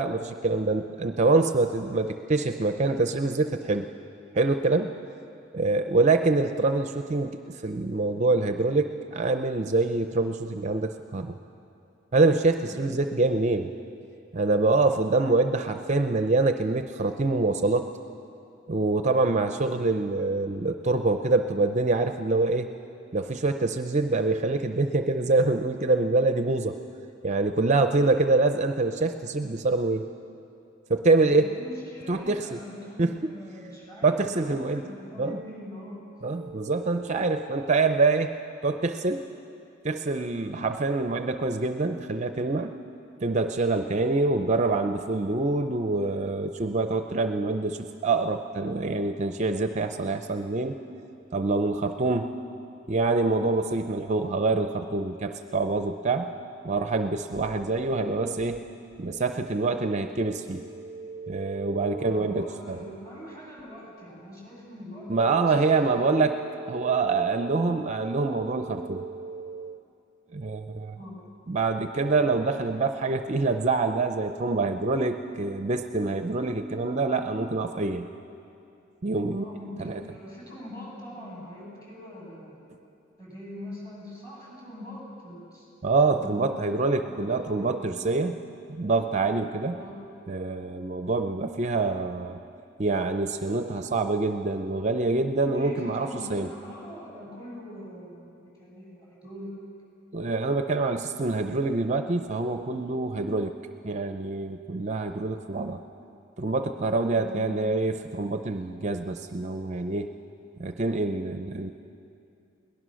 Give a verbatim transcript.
مفيش الكلام ده. انت وانس ما تكتشف مكان تسريب الزيت هتحله. حلو الكلام. آه ولكن الترابل شوتنج في الموضوع الهيدروليك عامل زي ترابل شوتنج عندك في الكهرباء. انا مش شايف تسريب الزيت جاي منين. انا بقف قدام معده حرفيا مليانه كميه خراطيم ومواصلات، وطبعا مع شغل التربه وكده بتبقى الدنيا عارف اللي هو ايه، لو في شويه تسريب زيت بقى بيخليك الدنيا كده زي ما بنقول كده بالبلدي بوظه، يعني كلها طينه كده لازقه، انت مش شايف تسريب بيصير منين. فبتعمل ايه؟ بتقعد تغسل تقعد تغسل في المعده. اه اه بالظبط، انت مش عارف، انت قاعد بقى ايه، تقعد تغسل تغسل حرفيا المعده كويس جدا، تخليها تلمع، تبدا تشغل تاني وتجرب عند فول لود، وتشوف بقى تقعد تراقب المعده تشوف اقرب يعني تنشيع الزيت هيحصل هيحصل منين. طب لو من الخرطوم يعني الموضوع بسيط ملحوق، هغير الخرطوم الكبس بتاعه باظ وبتاع، وهروح اكبس واحد زيه، هيبقى بس ايه مسافه الوقت اللي هيتكبس فيه، آه وبعد كده المعده تشتغل. ما اه هي ما بقول لك، هو قال لهم قال لهم موضوع الخرطوم. آه بعد كده لو دخلت بقى في حاجه تقيله تزعل بقى زي ترومبا هيدروليك، بيستم هيدروليك، الكلام ده لا، ممكن اقف اي يوم ثلاثه. بيبقى في ترومبات طبعا وحاجات كده، ده جاي مثلا صح في ترومبات بت- اه ترومبات هيدروليك كلها ترومبات ترسيه ضغط عالي وكده. آه، الموضوع بيبقى فيها يعني صيانتها صعبه جدا وغاليه جدا، وممكن ما اعرفش كله صيانه. كهرباء ولا كله ميكانيكي هيدروليك؟ آه، انا بتكلم على السيستم الهيدروليك دلوقتي، فهو كله هيدروليك، يعني كلها هيدروليك في بعضها. ترمبات الكهرباء دي هتلاقيها اللي هي ايه في ترمبات الجاز بس، اللي هو يعني ايه تنقل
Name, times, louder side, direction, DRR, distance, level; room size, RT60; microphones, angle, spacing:
voice 1, 0.0-3.9 4.3-4.9 5.5-11.4 12.1-13.7 14.3-17.9 18.7-22.7 23.1-26.8 27.2-30.0 30.9-31.5 32.1-32.6 33.0-33.3 34.0-34.8 35.2-35.4 36.2-38.4 38.6-39.3 39.8-42.8 43.2-50.8 51.3-52.3 52.9-56.3 56.6-58.7 59.0-62.9 65.1-69.8 70.3-71.0 71.5-78.1 79.0-79.4 79.8-80.0 85.8-88.3 88.7-89.8 90.3-92.4 92.8-96.5 100.1-103.5 103.8-105.8 106.4-110.1 110.6-111.7, right 3 dB, 35° right, 7 dB, 0.5 m, -25 dB
voice 2, 12.6-12.9 31.3-36.4 61.9-66.1 70.9-71.2 79.3-82.6 83.2-85.7 86.1-86.5 87.0-88.0 89.8-90.1 95.5-99.5 100.2-100.4 107.1-107.4, left 1 dB, 15° left, -4 dB, 6.4 m, -43 dB
22.5 x 18.5 x 6.3 m, 2.7 s
head